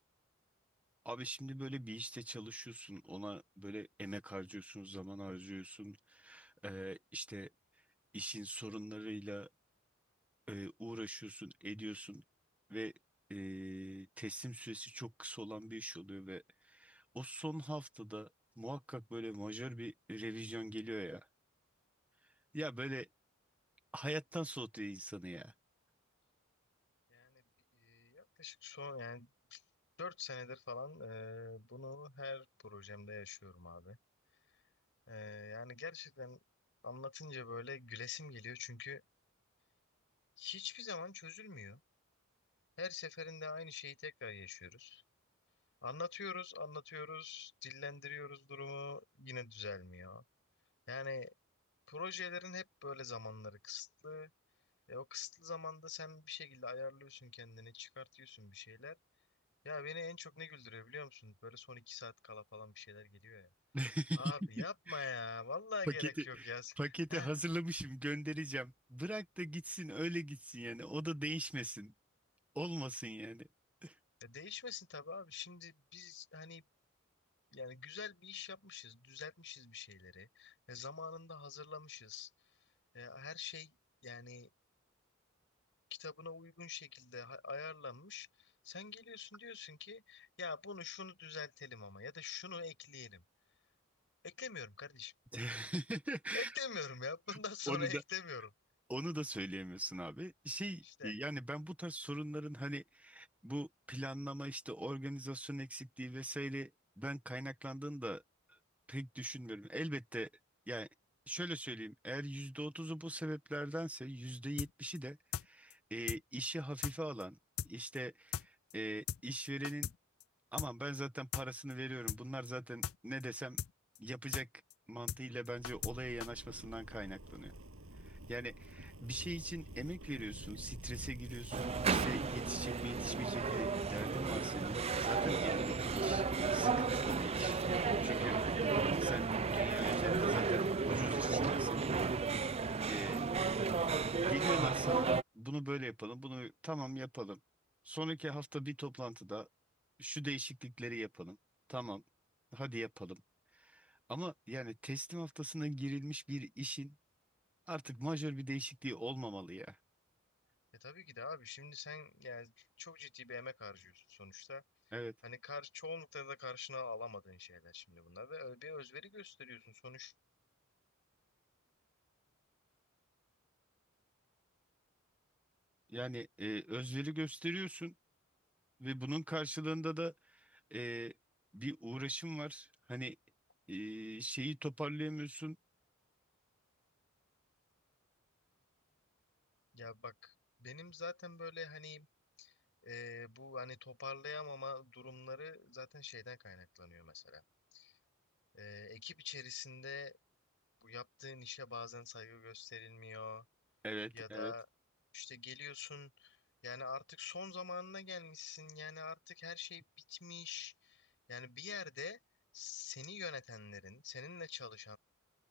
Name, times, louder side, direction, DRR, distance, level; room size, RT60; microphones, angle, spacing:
voice 1, 1.0-7.5 8.1-9.5 10.5-12.2 12.7-12.9 13.3-16.4 16.7-18.3 18.6-21.3 22.5-23.1 23.9-25.5 63.7-65.1 65.9-71.9 72.5-73.5 73.8-74.0 95.3-96.5 97.3-97.4 97.7-98.0 98.9-106.7 107.0-108.2 108.5-108.6 108.9-110.3 110.7-110.9 111.3-117.4 117.6-119.9 120.5-123.6 124.0-124.5 124.9-127.5 128.0-136.2 136.5-137.6 138.0-141.8 142.9-143.3 144.2-147.4 147.8-149.5 150.0-151.4 151.7-152.0 152.5-153.2 153.5-156.9 157.7-159.8 164.9-165.1 175.9-177.9 178.8-181.1 181.5-183.1 183.7-185.6 203.8-204.5, right 1 dB, 5° right, 1.5 m, -42 dB
voice 2, 27.1-27.4 27.7-29.6 30.0-34.0 35.1-36.4 36.8-39.0 40.4-41.8 42.8-45.0 45.8-50.2 50.9-51.3 51.9-54.3 54.9-59.0 59.6-63.5 64.2-66.7 67.1-67.3 74.2-76.6 77.5-82.3 82.9-83.8 84.0-84.5 85.9-93.2 94.2-95.1 96.3-98.5 100.8-101.1 160.8-164.6 165.2-170.1 189.7-190.3 190.6-192.1 192.4-192.5 192.8-197.4 197.7-197.9 198.5-200.2 200.8-203.4 204.1-204.7 205.1-206.4 206.6-212.2 212.5-215.0, left 5 dB, 60° left, 6.4 m, -45 dB
sound 1, 114.6-114.7 115.0-115.1 115.3-115.5 115.7-115.8 116.1-116.2 116.5-116.6 116.8-117.0 117.2-117.3 117.6-117.7 118.0-118.1 118.3-118.5 118.7-118.8 119.1-119.2 119.5-120.0 120.2-120.3 120.6-120.7 121.0-121.1 121.3-121.5 121.7-121.8 122.1-122.2 122.5-122.6 122.8-123.0 123.2-123.3 123.6-123.7 124.0-124.1 124.3-124.5 124.7-124.8 125.1-125.2 125.5-126.0 126.2-126.3, left 9 dB, 85° left, 0.5 m, -38 dB
Zipper (clothing), 125.6-133.1, right 1 dB, 90° right, 7.7 m, -49 dB
sound 2, 131.5-145.2, right 4 dB, 30° right, 0.5 m, -33 dB
open air
head